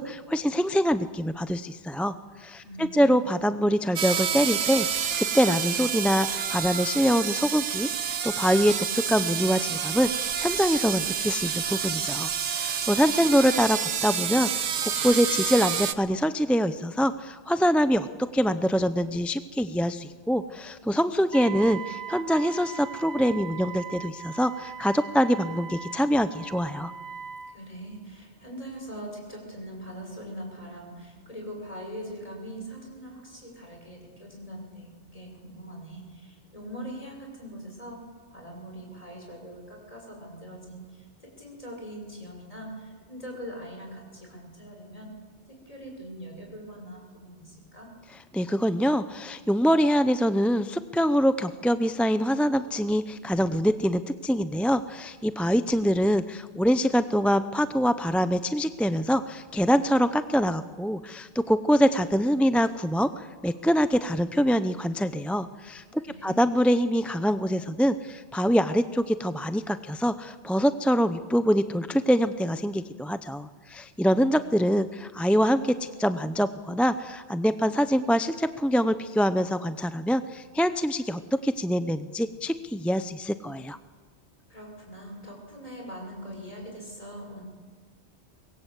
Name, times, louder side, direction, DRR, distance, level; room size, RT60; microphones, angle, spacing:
voice 1, 0.0-18.1 18.3-26.9 48.3-83.8, equal, ahead, 11 dB, 0.5 m, -25 dB
voice 2, 2.6-3.3 27.5-38.0 38.3-45.1 45.5-47.9 66.0-66.4 84.5-87.4, equal, 30° left, 1 dB, 6.0 m, -42 dB
sound 1, 4.0-15.9, right 8 dB, 85° right, 1.3 m, -29 dB
Wind instrument woodwind instrument, 21.3-27.6, right 8 dB, 60° right, 1.5 m, -40 dB
24.0 x 21.5 x 8.3 m, 1.5 s
omnidirectional pair, 1.2 m